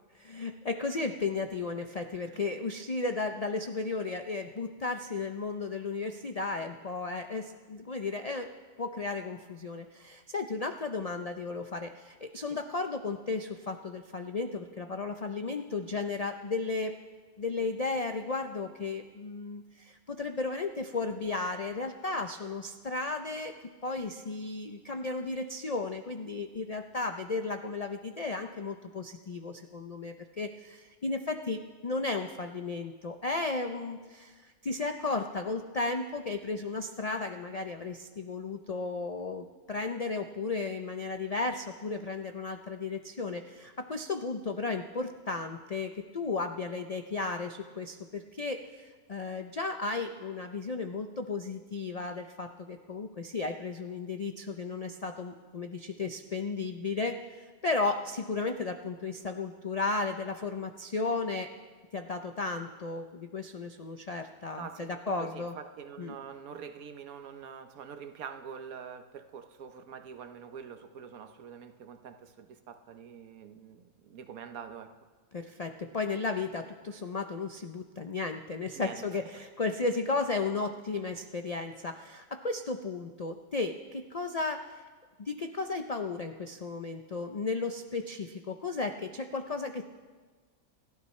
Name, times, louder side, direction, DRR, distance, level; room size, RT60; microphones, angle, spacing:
voice 1, 0.2-8.5 8.8-16.9 17.4-23.5 23.8-61.5 61.9-65.5 66.0-66.2 75.3-84.8 85.2-89.8, left 3 dB, 70° left, 6 dB, 0.3 m, -34 dB
voice 2, 64.6-74.9 78.8-79.0, right 7 dB, 75° right, 8 dB, 1.3 m, -45 dB
28.0 x 12.0 x 3.2 m, 1.4 s
omnidirectional pair, 1.5 m